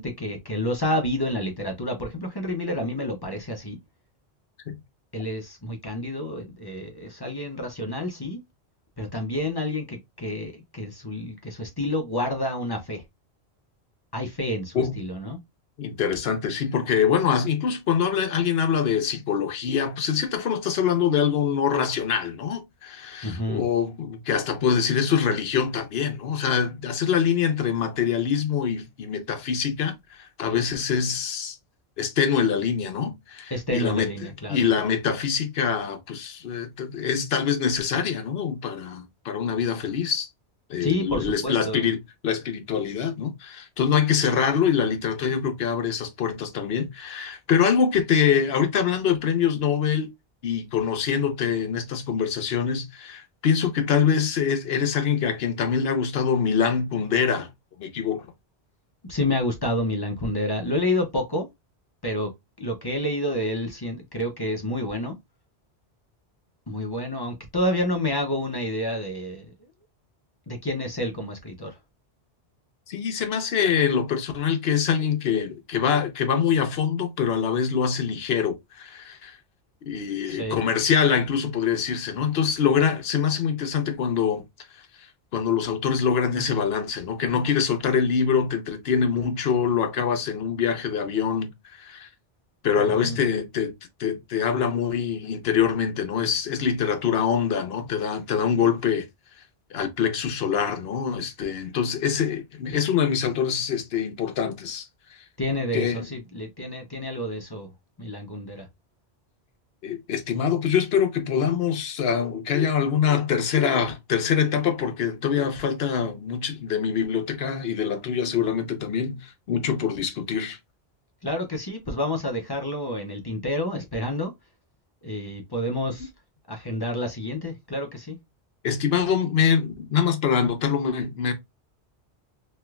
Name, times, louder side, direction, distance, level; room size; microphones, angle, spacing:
voice 1, 0.0-3.8 5.1-8.4 9.0-13.0 14.1-15.4 23.2-23.6 33.5-34.6 40.8-41.9 59.1-61.5 62.0-62.3 62.6-65.2 66.7-69.5 70.5-71.8 80.3-80.6 92.8-93.2 105.4-107.7 108.0-108.7 121.2-124.3 125.0-126.1 126.5-128.2, left 1 dB, 30° left, 0.5 m, -29 dB
voice 2, 15.8-31.6 32.0-40.3 40.7-50.1 50.4-57.5 57.8-58.2 72.9-79.4 79.9-84.4 84.7-85.1 85.3-92.1 92.6-93.7 94.0-99.1 99.7-105.2 105.7-106.1 109.8-120.6 128.6-131.3, left 7 dB, 70° left, 0.9 m, -24 dB
3.3 x 2.9 x 2.3 m
omnidirectional pair, 1.1 m